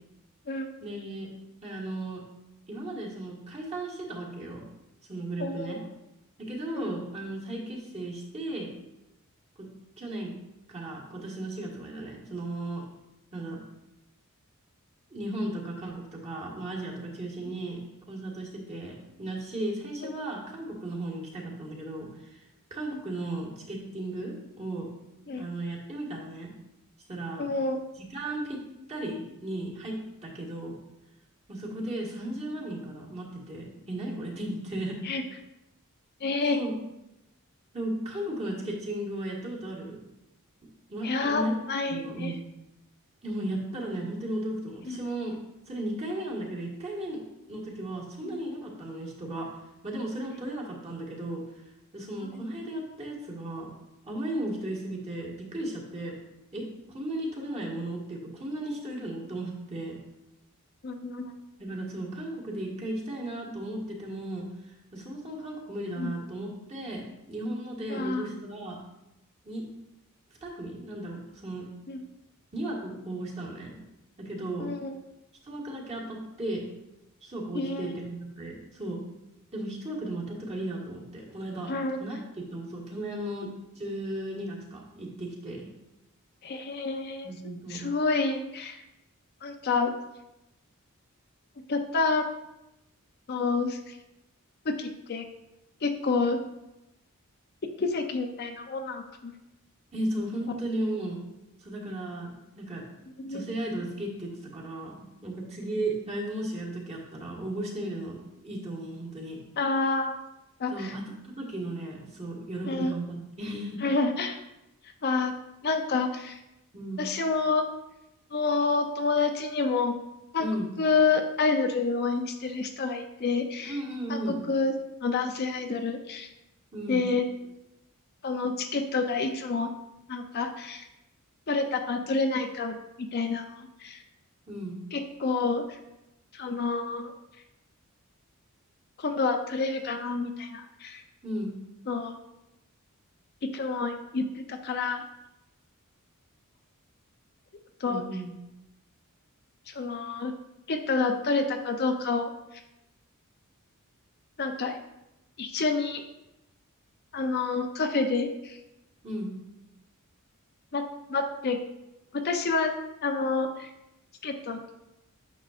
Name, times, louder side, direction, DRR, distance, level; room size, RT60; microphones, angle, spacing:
voice 1, 0.8-1.3 1.6-2.2 2.7-4.7 5.1-5.8 6.4-8.7 9.6-9.7 10.0-10.3 10.7-12.9 13.3-13.6 15.1-17.8 18.1-22.4 22.7-24.9 25.3-26.5 27.1-27.5 28.0-28.6 28.9-30.8 31.5-35.0 36.5-36.7 37.7-40.0 40.9-41.5 41.9-42.4 43.2-45.4 45.7-47.2 47.5-49.5 49.8-51.4 51.9-53.7 54.1-56.1 56.5-56.7 56.9-60.0 61.6-64.5 64.9-68.8 69.4-69.6 70.4-71.7 72.5-73.7 74.2-74.7 75.4-76.6 77.2-79.0 79.5-81.7 82.0-82.2 82.5-85.7 87.2-87.8 99.9-101.2 101.6-102.8 103.3-109.4 110.7-113.8 116.7-117.0 120.4-120.7 123.6-124.4 126.7-127.1 134.5-134.8 141.2-141.6 147.8-148.3 159.0-159.3, right 1 dB, 30° right, -4 dB, 1.6 m, -35 dB
voice 2, 5.4-5.8 6.7-6.9 20.0-20.1 22.9-23.0 25.3-25.4 27.4-27.8 35.1-35.2 36.2-36.6 41.0-42.3 44.9-45.0 48.2-48.4 52.2-52.3 60.8-61.3 66.0-66.1 67.9-68.4 71.9-72.0 74.6-74.9 77.5-77.9 81.7-82.0 86.4-87.3 87.7-88.8 89.4-89.9 91.7-92.2 93.3-94.0 94.8-95.2 95.8-96.4 97.8-99.3 103.2-103.4 109.6-110.2 110.6-110.9 112.6-112.9 113.8-114.4 115.0-115.3 115.6-116.4 117.0-117.6 118.3-119.9 120.3-120.5 120.8-123.8 124.1-124.2 124.5-124.7 125.0-126.3 126.9-127.2 128.2-129.7 130.1-130.9 131.5-134.0 134.9-135.8 136.3-137.1 139.0-141.0 141.9-142.2 143.5-145.0 147.8-148.0 149.7-150.3 150.7-152.3 154.4-154.8 155.4-156.0 157.1-158.6 160.7-160.8 161.1-161.6 162.2-162.7 163.0-163.7 164.2-164.6, left 4 dB, 45° left, 5 dB, 0.5 m, -28 dB
9.1 x 6.0 x 2.4 m, 0.92 s
head